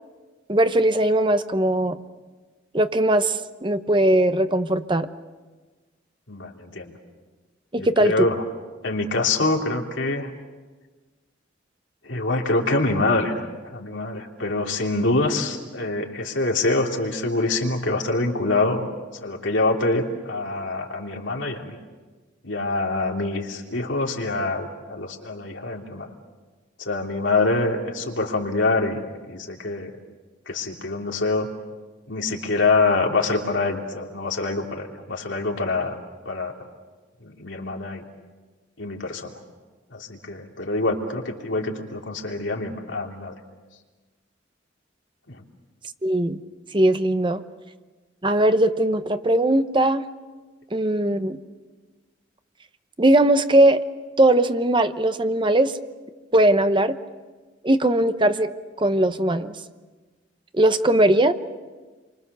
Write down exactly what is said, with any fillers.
Ver feliz a mi mamá es como lo que más me puede reconfortar. Vale, entiendo. ¿Y qué Yo tal tú? creo, en mi caso, creo que igual creo que a mi madre, a mi madre, pero sin dudas eh, ese deseo estoy segurísimo que va a estar vinculado, o sea, lo que ella va a pedir a, a mi hermana y a mí, y a mis hijos y a, a los, a la hija de mi hermana. O sea, mi madre es súper familiar y, y sé que, que si pido un deseo, ni siquiera va a ser para ella, o sea, no va a ser algo para ella, va a ser algo para, para mi hermana y, y mi persona. Así que, pero igual, creo que igual que tú lo conseguiría a mi, herma- a mi madre. Sí, sí, es lindo. A ver, yo tengo otra pregunta. Mm, digamos que todos los animal- los animales pueden hablar y comunicarse con los humanos. ¿Los comerían?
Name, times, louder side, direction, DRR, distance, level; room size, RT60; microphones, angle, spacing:
voice 1, 0.5-2.0 2.7-5.1 7.7-8.1 46.0-46.4 46.7-47.4 48.2-50.0 50.7-51.4 53.0-53.8 54.2-55.7 56.3-57.0 57.6-58.5 58.8-59.5 60.5-61.3, right 1 dB, 25° right, 10 dB, 0.9 m, -19 dB
voice 2, 6.3-7.0 7.8-8.4 8.8-10.3 12.0-18.9 19.2-21.8 22.4-26.1 26.8-29.0 29.3-29.9 30.5-31.5 32.1-36.0 36.2-36.5 37.2-38.0 38.8-39.3 39.9-43.3 45.3-45.4, left 2 dB, 85° left, 1 dB, 3.0 m, -25 dB
29.0 x 24.5 x 6.9 m, 1.3 s
head